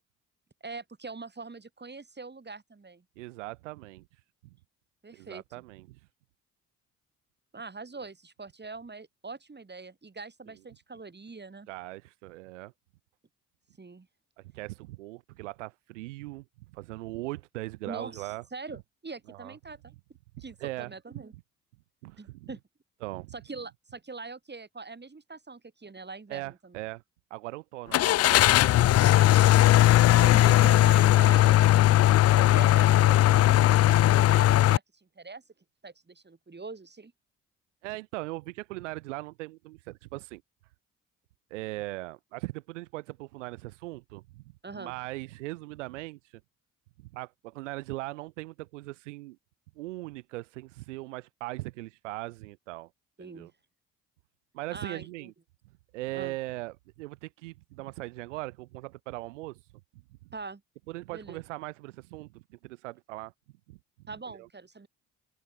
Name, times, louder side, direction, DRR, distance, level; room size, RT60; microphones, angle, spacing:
voice 1, 0.6-3.0 5.0-5.4 7.5-11.7 13.8-14.1 17.9-19.9 20.4-21.3 22.2-22.6 23.3-26.8 27.9-28.0 29.0-29.3 29.7-29.8 30.1-31.6 32.2-35.4 35.8-37.1 44.6-44.9 53.2-53.5 54.7-55.3 56.1-56.4 60.3-60.6 61.1-61.4 64.1-64.9, right 4 dB, 30° right, 7.7 m, -43 dB
voice 2, 3.2-4.0 5.1-6.0 11.7-12.7 14.5-16.4 16.7-18.4 19.3-19.6 20.6-20.9 22.0-22.5 23.0-23.3 26.3-27.0 27.3-28.9 29.6-29.7 37.8-40.4 41.5-44.4 44.7-46.4 47.1-49.4 49.8-52.9 53.2-53.5 54.5-55.3 55.9-59.7 60.9-63.3 64.4-64.5, right 20 dB, 85° right, 0.9 m, -39 dB
Car / Engine starting, 27.9-34.8, left 14 dB, 45° left, 0.5 m, -19 dB
open air
hypercardioid pair, 45°, 36 cm